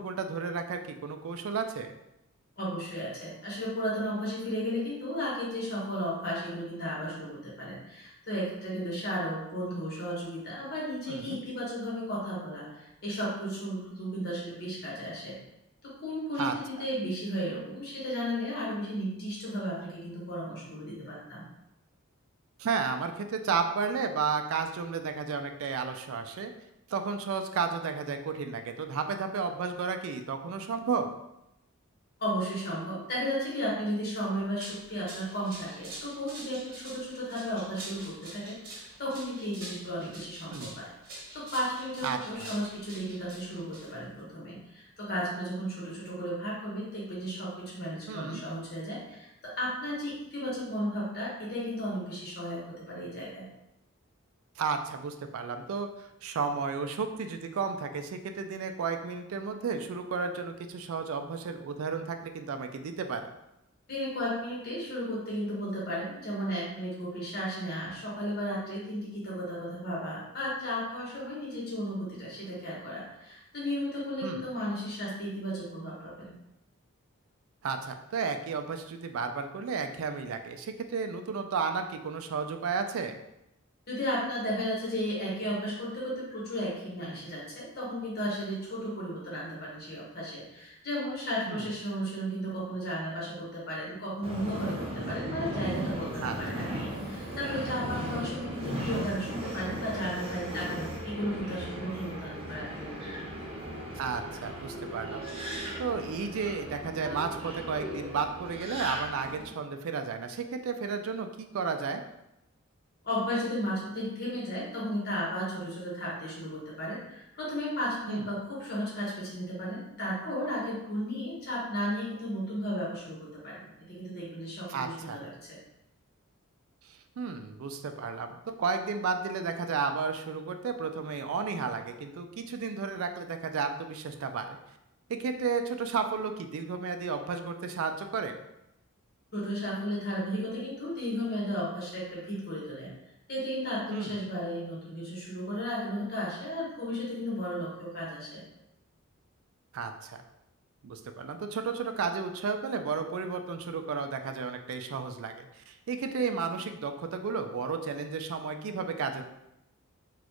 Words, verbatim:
লক্ষ্যটা ধরে রাখার কি কোনো কৌশল আছে? অবশ্যই আছে। আসলে পুরাতন অভ্যাসে ফিরে গেলে কিন্তু আগের যে সফল অভ্যাস এগুলো কিন্তু আবার শুরু করতে পারেন। তো এক্ষেত্রে কিন্তু স্মারক, বন্ধু, সহযোগিতা বা নিজেকে হুম। ইতিবাচকভাবে কথা বলা এই সব কিছু কিন্তু আসলে বেশ কাজে আসে। তো কোন আচ্ছা। পরিস্থিতিতে বেশি হয় এরকম সেটা জানালে আরো বেশি নির্দিষ্টভাবে আপনাকে কিন্তু পরামর্শগুলো দিতে পারতাম। হ্যাঁ, আমার ক্ষেত্রে চাপ বাড়লে বা কাজ জমলে দেখা যায় অনেকটাই আলস্য আসে। তখন সহজ কাজও দেখা যায় কঠিন লাগে। তো ধাপে, ধাপে অভ্যাস গড়া কি তখনো সম্ভব? অবশ্যই সম্ভব। দেখা যাচ্ছে কি আপনি যদি সময় বা শক্তি আপনার কম থাকে, তবুও যদি আপনি ছোট, ছোট ধাপে অভ্যাসগুলো করতে থাকেন, তখন কিন্তু এই জিনিসগুলো অনেক বেশি হুম। সম্ভব হয়। তো পাঁচ মিনিটের মতো আচ্ছা। সহজ কিছু দিয়ে কিন্তু আপনি শুরু করতে পারেন প্রথম এ। তো কাজগুলো যখন ছোট, ছোট করে ভাগ করবেন, দেখবেন যে সবকিছু ম্যানেজ করা হুম। অনেক সহজ হয়ে যায়। তো আপনার যে ইতিবাচক মনোভাবটা, এটাই কিন্তু অনেক বেশি সহায়ক হতে পারে এই জায়গায়। আচ্ছা, বুঝতে পারলাম। তো সময় ও শক্তি যদি কম থাকে সেক্ষেত্রে দিনে কয়েক মিনিটের মধ্যে শুরু করার জন্য কিছু সহজ অভ্যাসের উদাহরণ থাকলে কিন্তু আমাকে দিতে পারেন। দিনে কয়েক মিনিটে শুরু করতে কিন্তু বলতে পারেন। যেমন এক মিনিট গভীর শ্বাস নেওয়া, সকালে বা রাত্রে তিন টি কৃতজ্ঞতার কথা ভাবা বা চা খাওয়ার সময় নিজের যে অনুভূতিটা সেটা খেয়াল করা। তো নিয়মিত করলে হুম। কিন্তু মানসিক স্বাস্থ্যে ইতিবাচক প্রভাব পাবেন। আচ্ছা, তো একই অভ্যাস যদি বারবার করলে একঘেয়েমি লাগে সেক্ষেত্রে নতুনত্ব আনার কি কোনো সহজ উপায় আছে? যদি আপনার দেখা যাচ্ছে যে একই অভ্যাস করতে, করতে প্রচুর একঘেয়েমি এসে যাচ্ছে, তখন কিন্তু আসলে ছোট পরিবর্তন আনতে পারেন সেই অভ্যাসে। যেমন হুম। শ্বাস-প্রশ্বাসের অনুশীলন কিন্তু কখনো জানলার পাশে করতে পারেন, কখনো অন্য ঘরে করতে পারেন, মানে জায়গাটা বদলাতে পারেন আচ্ছা। আরকি। তারপরে চা পান করার সময় কিন্তু প্রিয় গান শুনতে পারেন বা জানালার বাইরে তাকানো। এগুলো কিন্তু আসলে নতুনত্ব আনতে পারে আপনার মধ্যে। আচ্ছা, বুঝতে পারলাম। তো এই যে দেখা যায় মাঝপথে কয়েকদিন বাদ পড়ে গেলে আবার আগের ছন্দে ফেরা যায় না। সেক্ষেত্রে ফেরার জন্য কি করা যায়? অভ্যাস যদি মাঝপথে থেমে যায়, তখন কিন্তু আবার ছোট, ছোট ধাপ দিয়ে শুরু করতে পারেন। প্রথম এ পাঁচ মিনিট হুম। বা খুব সহজ কাজ বেছে নিতে পারেন। তারপর আগের ভুল নিয়ে চাপ না নিয়ে কিন্তু নতুনভাবে আবার শুরু করতে পারেন। এতে কিন্তু দেখবেন যে সবকিছু আচ্ছা। সুন্দর লাগছে। হুম, বুঝতে পারলাম। তো কয়েকদিন বাদ দিলে দেখা যায় আবার শুরু করতে প্রথম এই অনীহা লাগে। কিন্তু কিছুদিন ধরে রাখলে দেখা যায় আত্মবিশ্বাসটা বাড়ে। এক্ষেত্রে ছোট সাফল্য কি দীর্ঘমেয়াদী অভ্যাস গড়তে সাহায্য করে? ছোট সাফল্যের ধারাবাহিকতা কিন্তু দীর্ঘমেয়াদী অভ্যাসের একটা ভিত করে তোলে। এতে কিন্তু হুম। আত্মবিশ্বাস বাড়ে, নতুন কিছু শুরু করার আগ্রহটা আসে আর ভবিষ্যতে কিন্তু বড় লক্ষ্যেও কাজ আসে। আচ্ছা, বুঝতে পারলাম। তো ছোট, ছোট কাজে উৎসাহ পেলে বড় পরিবর্তন শুরু করাও দেখা যায় অনেকটাই সহজ লাগে। এক্ষেত্রে এই মানসিক দক্ষতাগুলো বড় চ্যালেঞ্জের সময় কিভাবে কাজে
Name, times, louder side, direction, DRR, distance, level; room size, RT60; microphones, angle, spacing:
voice 1, 0.0-1.9 11.1-11.4 16.4-16.5 22.6-26.5 26.9-31.1 40.5-40.8 42.0-42.5 48.1-48.4 54.6-63.3 74.2-74.4 77.6-83.2 91.5-91.7 96.2-96.3 103.9-105.2 105.8-112.0 118.1-118.2 124.7-125.2 126.9-134.6 135.1-138.4 143.9-144.2 149.7-150.2 150.8-159.2, right 5 dB, 80° right, 7 dB, 0.4 m, -33 dB
voice 2, 2.6-15.4 15.8-21.4 32.2-53.5 63.9-76.3 83.9-103.3 113.0-125.6 139.3-142.9 143.3-148.4, equal, 50° left, -5 dB, 1.3 m, -34 dB
sound 1, 34.4-44.2, right 2 dB, 45° right, 1.0 m, -46 dB
Subway metro underground, 94.2-109.5, right 1 dB, 25° right, 0.6 m, -37 dB
4.0 x 2.4 x 3.0 m, 0.85 s
head